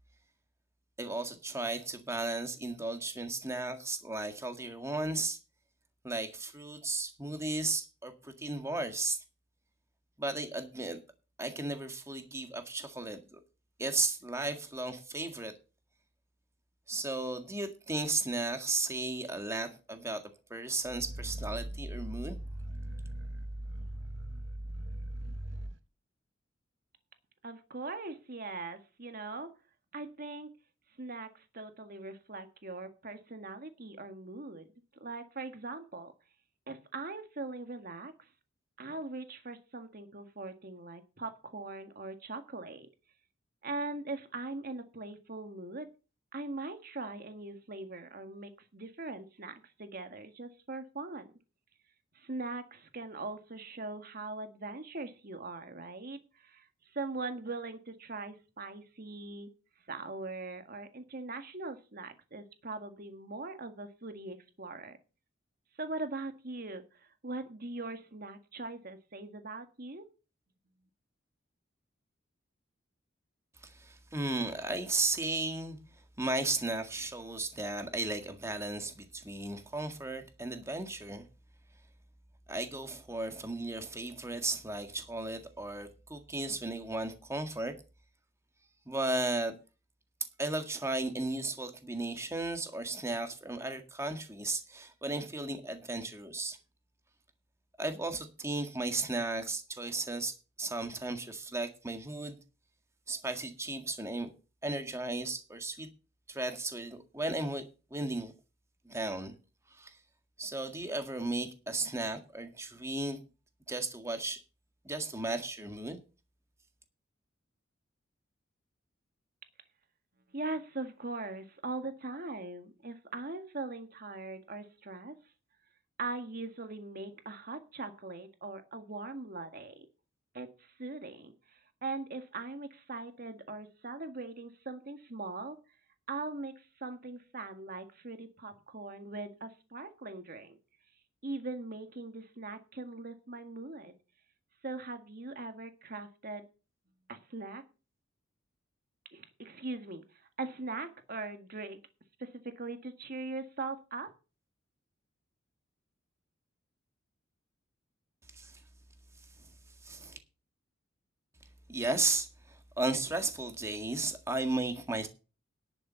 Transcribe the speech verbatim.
I've also tried to balance indulgent snacks like healthier ones, like fruits, smoothies, or protein bars. But I admit, I can never fully give up chocolate. It's lifelong favorite. So, do you think snacks say a lot about a person's personality or mood? Of course, yes. You know, I think snacks totally reflect your personality or mood. Like, for example, if I'm feeling relaxed, I'll reach for something comforting like popcorn or chocolate. And if I'm in a playful mood, I might try a new flavor or mix different snacks together just for fun. Snacks can also show how adventurous you are, right? Someone willing to try spicy, sour, or international snacks is probably more of a foodie explorer. So what about you? What do your snack choices says about you? Hmm, I say my snack shows that I like a balance between comfort and adventure. I go for familiar favorites like chocolate or cookies when I want comfort, but I love trying unusual combinations or snacks from other countries when I'm feeling adventurous. I also think my snacks choices sometimes reflect my mood, spicy chips when I'm energized, or sweet treats when when I'm wi- winding down. So, do you ever make a snack or drink just to watch, just to match your mood? Yes, of course, all the time. If I'm feeling tired or stressed, I usually make a hot chocolate or a warm latte. It's soothing. And if I'm excited or celebrating something small, I'll mix something fun like fruity popcorn with a sparkling drink. Even making the snack can lift my mood. So, have you ever crafted a snack excuse me, a snack or drink specifically to cheer yourself up? Yes. On stressful days, I make my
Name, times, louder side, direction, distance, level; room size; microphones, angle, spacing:
voice 1, 1.0-5.4 6.0-9.2 10.2-11.0 11.4-13.4 13.8-15.5 16.9-20.2 20.5-22.5 73.6-75.8 76.2-81.3 82.5-87.8 88.9-89.5 90.4-96.6 97.8-102.4 103.1-104.3 104.6-105.9 106.3-107.6 107.9-108.3 108.9-109.3 109.7-110.0 110.4-113.2 113.7-114.4 114.8-116.0 158.3-158.6 159.8-160.2 161.7-165.1, right 2 dB, 15° right, 1.9 m, -35 dB
Growling, 20.8-25.8, right 1 dB, 70° right, 0.9 m, -39 dB
voice 2, 27.4-29.5 29.9-30.5 31.0-34.7 35.0-36.1 36.7-38.3 38.8-42.9 43.6-45.9 46.3-51.3 52.1-59.5 59.9-65.0 65.8-70.1 120.3-125.1 126.0-129.9 130.3-135.6 136.1-140.6 141.2-143.9 144.6-146.5 147.1-147.6 149.1-151.8 152.2-154.1, right 3 dB, 50° right, 1.8 m, -41 dB
11.0 x 7.1 x 6.9 m
head